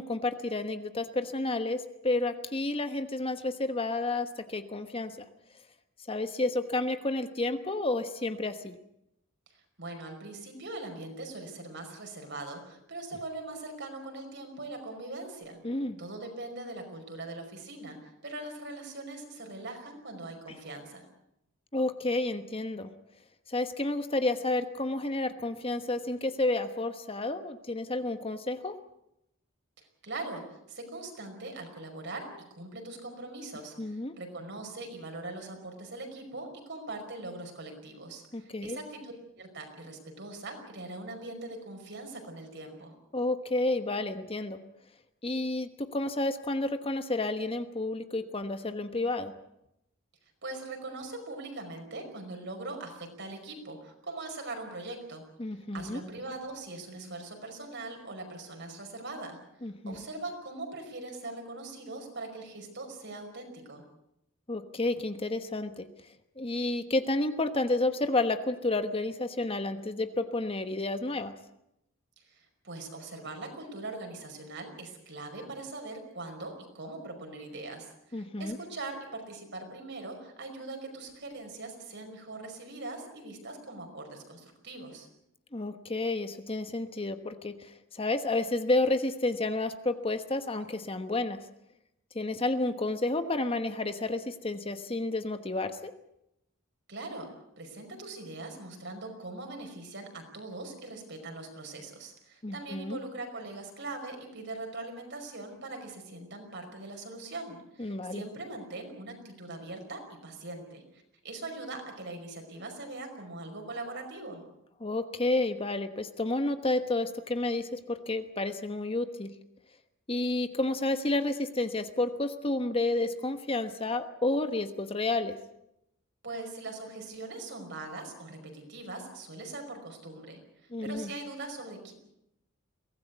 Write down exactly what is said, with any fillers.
compartir anécdotas personales, pero aquí la gente es más reservada hasta que hay confianza. ¿Sabes si eso cambia con el tiempo o es siempre así? Bueno, al principio el ambiente suele ser más reservado, pero se vuelve más cercano con el tiempo y la convivencia. Mm, Todo depende de la cultura de la oficina, pero las relaciones se relajan cuando hay confianza. ok, entiendo. ¿Sabes qué? Me gustaría saber cómo generar confianza sin que se vea forzado. ¿Tienes algún consejo? Claro, sé constante al colaborar y cumple tus compromisos. Ujú, Reconoce y valora los aportes del equipo y comparte logros colectivos. ok. Esa actitud abierta y respetuosa creará un ambiente de confianza con el tiempo. Ok, vale, entiendo. ¿Y tú cómo sabes cuándo reconocer a alguien en público y cuándo hacerlo en privado? Pues reconoce públicamente cuando el logro afecta al equipo, como al cerrar un proyecto. Hazlo en Ujú, privado si es un esfuerzo personal o la persona es reservada. ujú. Observa cómo prefieren ser reconocidos para que el gesto sea auténtico. Ok, qué interesante. ¿Y qué tan importante es observar la cultura organizacional antes de proponer ideas nuevas? Pues observar la cultura organizacional es clave para saber cuándo y cómo proponer ideas. Ujú, Escuchar y participar primero ayuda a que tus sugerencias sean mejor recibidas y vistas como aportes constructivos. ok, eso tiene sentido porque, ¿sabes? A veces veo resistencia a nuevas propuestas, aunque sean buenas. ¿Tienes algún consejo para manejar esa resistencia sin desmotivarse? Claro, presenta tus ideas mostrando cómo benefician a todos y respetan los procesos. También Ujú, involucra a colegas clave y pide retroalimentación para que se sientan parte de la solución. vale. Siempre mantén una actitud abierta y paciente. Eso ayuda a que la iniciativa se vea como algo colaborativo. Ok, vale, pues tomo nota de todo esto que me dices porque parece muy útil. ¿Y cómo sabes si la resistencia es por costumbre, desconfianza o riesgos reales? Pues si las objeciones son vagas o repetitivas, suele ser por costumbre. Pero si Ujú, hay dudas sobre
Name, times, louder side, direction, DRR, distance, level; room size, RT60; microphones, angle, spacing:
voice 1, 0.0-5.2 6.0-8.8 15.6-16.0 21.7-22.9 23.5-28.8 33.8-34.1 38.3-38.8 43.1-44.6 45.2-49.3 55.4-56.0 59.6-60.0 64.5-65.9 66.4-71.3 78.1-78.6 85.5-91.4 92.1-95.9 102.4-103.0 107.8-108.2 114.8-119.3 120.1-125.4 130.7-131.1, left 2 dB, 30° left, 8 dB, 1.2 m, -30 dB
voice 2, 9.5-15.6 16.0-21.1 29.8-42.9 50.4-55.2 55.7-59.4 59.9-63.8 72.2-85.1 96.9-97.3 97.6-114.4 126.2-131.9, right 2 dB, 60° right, 4 dB, 5.4 m, -41 dB
23.0 x 17.5 x 8.3 m, 0.81 s
head